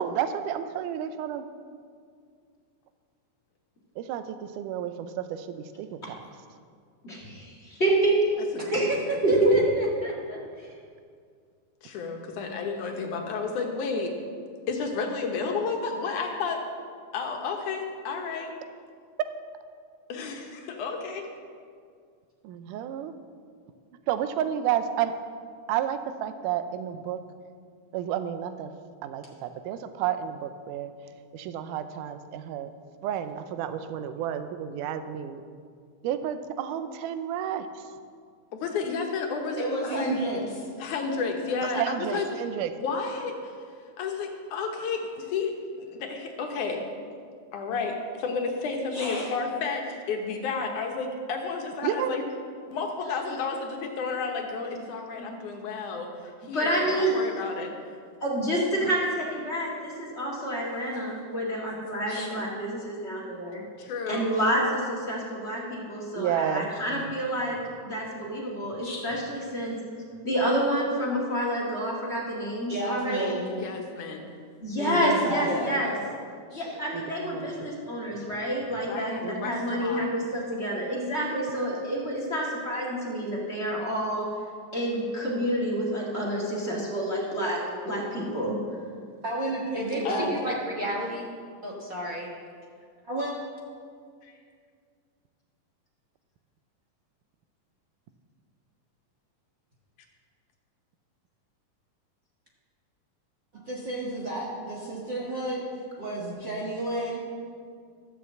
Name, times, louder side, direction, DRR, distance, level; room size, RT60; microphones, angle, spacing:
voice 1, 0.0-1.5 4.0-6.2 22.4-23.1 24.1-25.1 25.7-27.2 27.9-28.7 29.0-30.9 31.3-32.7 33.0-35.4 36.0-37.8 41.8-42.7 51.8-52.1 66.1-66.7 75.3-75.6 76.9-77.8 79.2-79.5, right 10 dB, 80° right, 10 dB, 2.1 m, -31 dB
voice 2, 7.0-8.2 8.7-8.9 9.2-9.5 55.2-55.3 56.5-57.1 58.2-63.6 64.1-69.8 70.2-73.3 74.6-75.9 76.5-84.3 84.7-87.6 87.8-88.6, right 1 dB, 25° left, -4 dB, 1.9 m, -28 dB
voice 3, 8.6-9.2 11.8-14.2 14.7-16.6 17.1-18.5 20.1-21.3 38.5-40.4 40.8-42.3 42.8-43.5 44.0-45.5 45.8-46.8 47.5-52.2 52.7-57.7 63.8-64.3 73.6-74.3 78.9-80.1 90.0-90.6 94.2-94.3, left 4 dB, 70° left, 2 dB, 2.5 m, -32 dB
voice 4, 9.3-10.8 89.7-91.3 91.6-92.3, right 1 dB, 60° right, -3 dB, 0.8 m, -32 dB
voice 5, 39.6-40.4 48.9-49.3 62.1-62.4 68.8-69.2 72.7-73.5 74.8-75.7 76.5-76.6 89.2-90.3 93.0-93.3 103.7-105.6 106.0-107.2, right 1 dB, 45° right, -5 dB, 1.8 m, -31 dB
13.5 x 6.9 x 7.6 m, 2.1 s
omnidirectional pair, 3.8 m